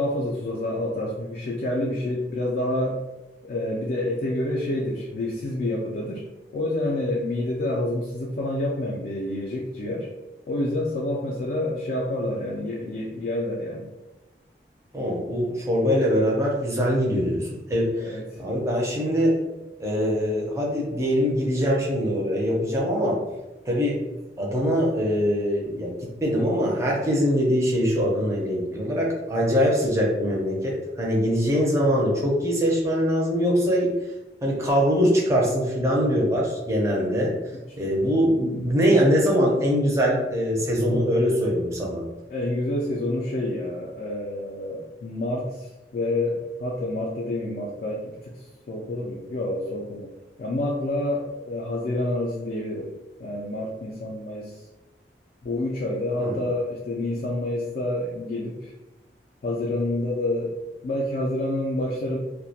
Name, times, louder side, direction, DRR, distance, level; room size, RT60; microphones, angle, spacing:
voice 1, 0.0-3.0 3.4-6.2 6.5-10.1 10.5-13.9 18.0-18.4 40.8-41.0 42.3-50.1 50.4-52.9 53.2-54.7 55.4-58.7 59.4-60.6 60.8-62.2, left 1 dB, 50° left, -3 dB, 0.3 m, -28 dB
voice 2, 14.9-19.4 19.8-23.2 23.6-24.0 24.4-33.9 34.4-37.3 37.8-42.0 56.2-56.4, equal, 15° right, -3 dB, 0.4 m, -23 dB
2.2 x 2.1 x 2.7 m, 1.1 s
head